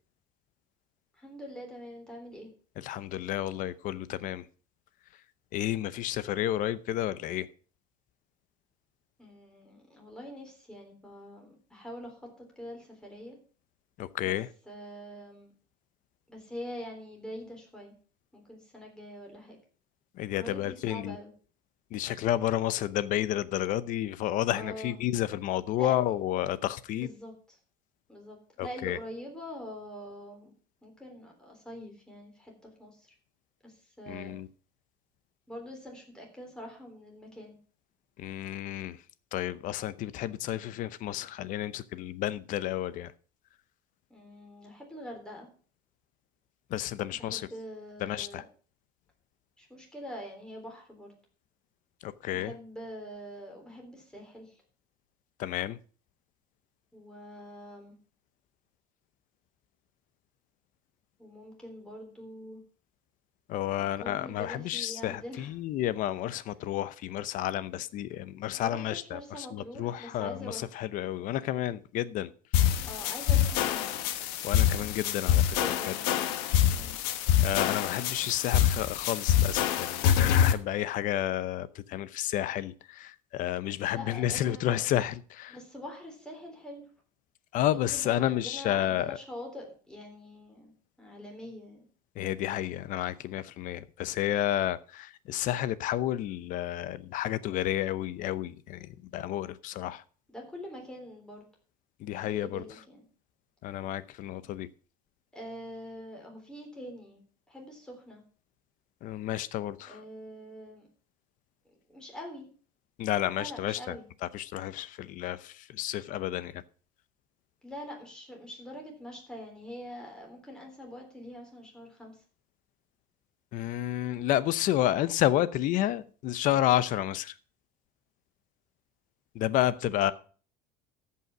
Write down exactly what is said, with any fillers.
الحمد لله تمام، انت عامل ايه؟ الحمد لله والله كله تمام. ايه مفيش سفرية قريب كده ولا ايه؟ مم، والله نفسي يعني ب- بحاول اخطط كده لسفرية. اوكي. بس آم، بس هي يعني بعيدة شوية. ممكن السنة الجاية ولا حاجة. ايه دي والله هتبقى دي الفين صعبة دي؟ اوي. دي شكلها برا مصر، ده بعيد للدرجات دي؟ ف- واضح ان في اه. فيزا في لا، الموضوع وتخطيط. بالظبط. بالظبط، لا اللي اوكي. قريبة آه، ممكن اصيف يعني في حتة في مصر. بس آه، امم برضو لسه مش متأكدة صراحة من المكان. امم طيب اصلا انت بتحبي تصيفي فين في مصر؟ خلينا نمسك البند ده الاول يعني. مم، بحب الغردقة. بس ده مش بحب مصيف، ده مشتى. مش مشكلة يعني، هي بحر برضو. اوكي. باحب وباحب الساحل. تمام. و وممكن برضه هو انا برضه ما كده بحبش في الساحل، عندنا. في م- مرسى مطروح، في مرسى علم، بس دي مرسى أنا علم باحب مشتى، مرسى مرسى مطروح مطروح بس آه، عايزة مصيف أروحها. حلو قوي وانا كمان جدا. آه، عايزة أروح من زمان. وانا كمان جدا على فكره بجد. إمم. آه، انا ما بحبش الساحل خ- خالص للاسف، يعني مش بحب اي حاجه بتتعمل في الساحل. آه، مش بحب لأ، الناس اللي بتروح آآ، الساحل. بس بحر الساحل حلو. اه برضه بس إحنا انا مش عندنا عندنا آه، شواطئ يعني عالمية يعني. هي دي حقيقه، انا معاكي مية في المية، بس هي الساحل اتحول آه، لحاجه تجاريه قوي قوي، يعني بقى مقرف بصراحه. ده كل مكان برضه، دي حقيقه خلّي برضو. بالك يعني. انا معاك في النقطه دي. آآ، هو في إيه تاني؟ باحب السخنة. آه، مشتى برضو. آآ، مش أوي. لا لا، لا، لأ، مشتى مش مشتى، ما أوي. تعرفيش تروحي في ال- في الصيف ابدا يعني. لا لا، مش مش لدرجة مشتى يعني. هي ممكن أنسب وقت ليها مثلا شهر خمسة. مم، لا بصي، هو انسب وقت ليها شهر عشرة مثلا. ده بقى بتبقى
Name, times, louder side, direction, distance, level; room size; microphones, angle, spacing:
voice 1, 1.2-2.5 9.2-13.4 14.2-14.4 14.7-15.5 16.3-17.9 18.3-19.6 20.3-21.3 24.6-25.0 25.7-26.0 26.9-27.6 28.1-30.5 30.8-33.1 33.6-34.3 35.5-37.6 44.1-45.5 47.2-48.5 49.6-51.1 52.3-54.6 56.9-58.0 61.2-62.6 64.0-65.5 68.5-70.6 72.8-74.1 75.6-76.2 76.7-77.0 83.9-84.9 85.5-86.8 87.7-90.7 91.0-91.8 100.3-101.4 102.3-103.0 105.3-107.2 107.5-108.2 109.9-110.9 111.9-112.5 113.4-114.1 117.6-122.2, equal, 5° left, 3.6 m, -44 dB
voice 2, 2.8-4.4 5.5-7.5 14.0-14.5 20.2-21.2 21.9-27.1 28.6-29.0 34.1-34.5 38.2-39.0 39.3-43.1 46.7-47.5 48.0-48.4 52.0-52.5 55.4-55.8 63.5-72.3 74.4-75.6 75.9-76.0 77.4-85.6 87.5-89.2 92.2-100.0 102.0-102.8 103.6-104.7 109.0-110.0 113.0-114.0 114.3-116.6 123.5-127.3 129.3-130.1, left 13 dB, 50° left, 0.7 m, -31 dB
sound 1, 72.5-80.5, left 10 dB, 75° left, 1.2 m, -26 dB
14.0 x 5.7 x 6.1 m
cardioid pair, 155°, 18 cm